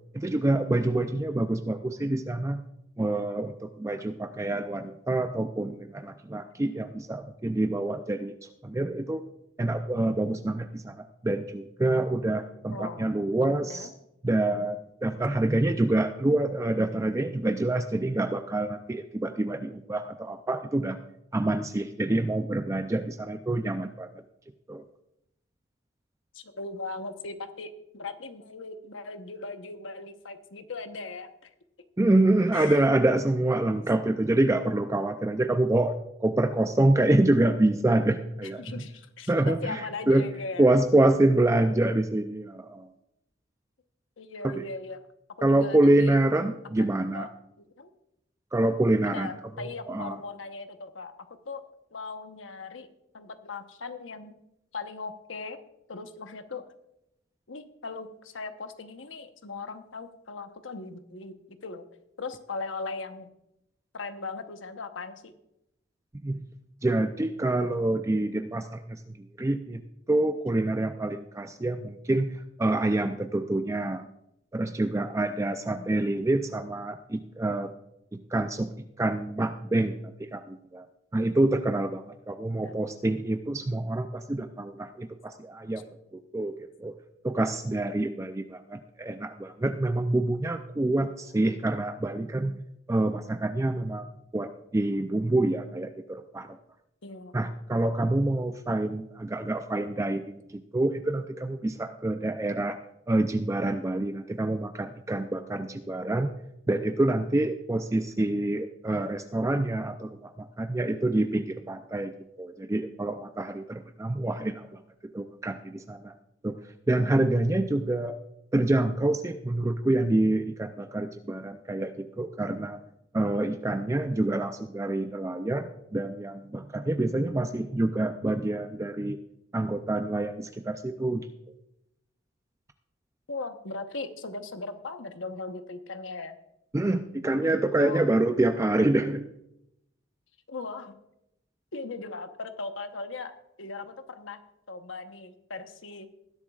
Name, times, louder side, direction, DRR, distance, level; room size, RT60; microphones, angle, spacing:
voice 1, 0.1-2.6 3.0-8.3 8.6-9.2 9.6-13.9 14.2-21.0 21.3-24.1 24.7-24.8 32.0-35.9 36.2-38.8 39.3-40.3 40.6-42.9 44.4-44.6 45.4-47.3 48.5-49.3 49.6-50.2 66.2-66.4 66.8-69.8 70.1-74.0 74.5-77.7 78.1-80.9 81.1-85.8 86.1-86.5 86.8-86.9 87.2-92.6 92.9-96.6 97.3-102.8 103.1-106.3 106.7-112.1 112.4-114.8 115.1-116.1 116.4-116.6 116.9-118.1 118.5-122.8 123.1-125.7 125.9-129.2 129.5-131.3 136.7-139.3, right 2 dB, 15° right, 7 dB, 0.4 m, -26 dB
voice 2, 12.7-13.1 13.7-13.9 15.2-15.5 26.3-31.5 32.5-32.8 33.6-33.8 38.4-40.7 44.2-45.0 45.4-46.2 46.8-47.3 47.6-47.9 49.0-51.1 51.4-51.6 51.9-52.9 53.1-54.3 54.7-55.6 55.9-56.6 57.5-61.8 62.2-63.3 63.9-65.3 75.4-75.9 82.6-82.8 97.0-97.3 133.3-136.4 137.8-138.0 140.5-140.9 141.7-144.4 144.7-146.1, left 3 dB, 75° left, 8 dB, 1.0 m, -38 dB
19.5 x 11.0 x 2.4 m, 0.83 s
head